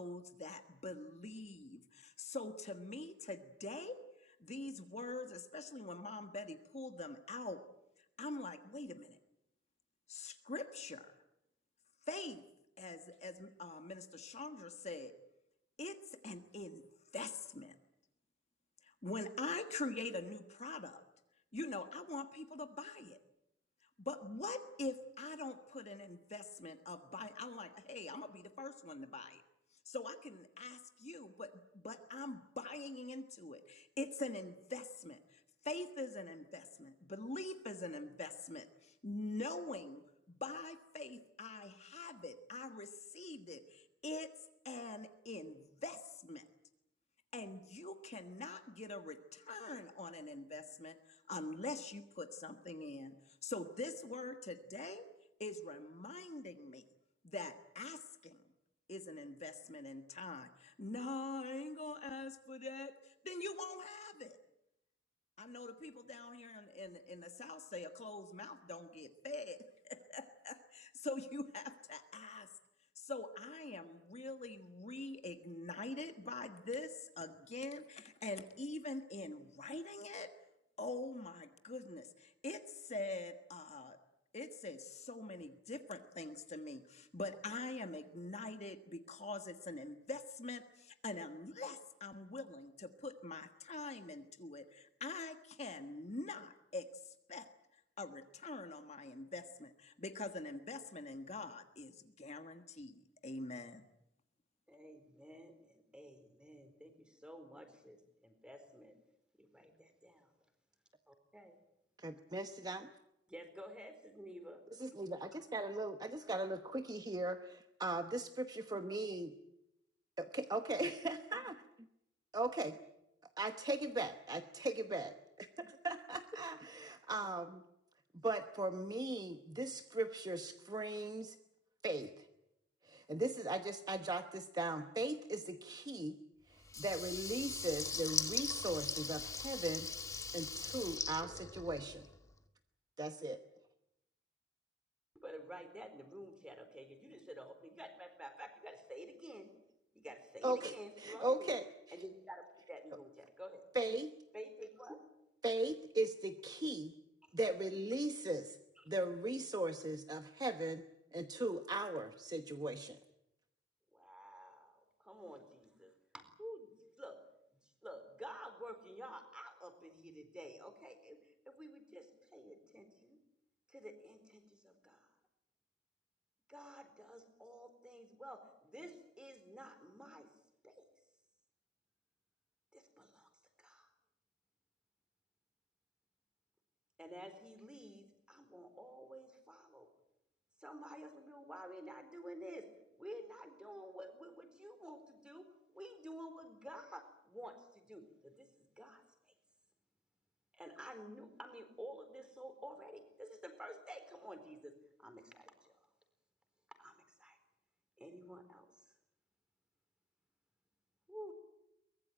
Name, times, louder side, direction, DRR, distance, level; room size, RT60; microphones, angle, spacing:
voice 1, 0.0-7.6 8.2-9.2 10.1-11.1 12.0-12.4 12.8-15.1 15.8-16.8 17.1-17.7 18.8-21.0 21.5-23.2 24.0-29.4 29.8-44.3 44.6-46.4 47.3-55.0 55.4-56.8 57.2-58.4 58.9-64.4 65.4-72.5 73.0-80.3 80.8-84.0 84.3-103.8, left 2 dB, 40° left, 7 dB, 1.5 m, -45 dB
voice 2, 104.7-108.9 109.4-110.3 111.1-111.6 113.3-114.6 145.1-149.5 149.9-151.6 151.9-153.7 154.3-155.0 158.8-158.9 163.9-167.2 167.6-173.2 173.7-175.1 176.5-180.3 180.6-180.9 182.7-183.3 183.6-183.9 187.0-189.9 190.6-192.7 192.9-199.3 200.5-204.7 205.0-205.7 206.8-207.4 208.0-208.7 211.1-211.3, equal, 5° right, 8 dB, 4.2 m, -52 dB
voice 3, 112.0-112.9 114.8-119.3 120.2-121.6 122.3-122.8 123.4-127.6 128.2-131.4 131.8-132.3 132.8-136.2 136.5-139.9 140.3-142.1 143.0-143.4 150.4-151.6 153.7-154.1 155.4-156.9 157.3-158.6 158.9-160.8 161.1-163.0, right 1 dB, 20° right, 7 dB, 1.0 m, -39 dB
Water tap faucet / Liquid, 136.6-142.2, left 5 dB, 20° left, 1.9 m, -40 dB
23.5 x 21.0 x 9.0 m, 0.83 s
head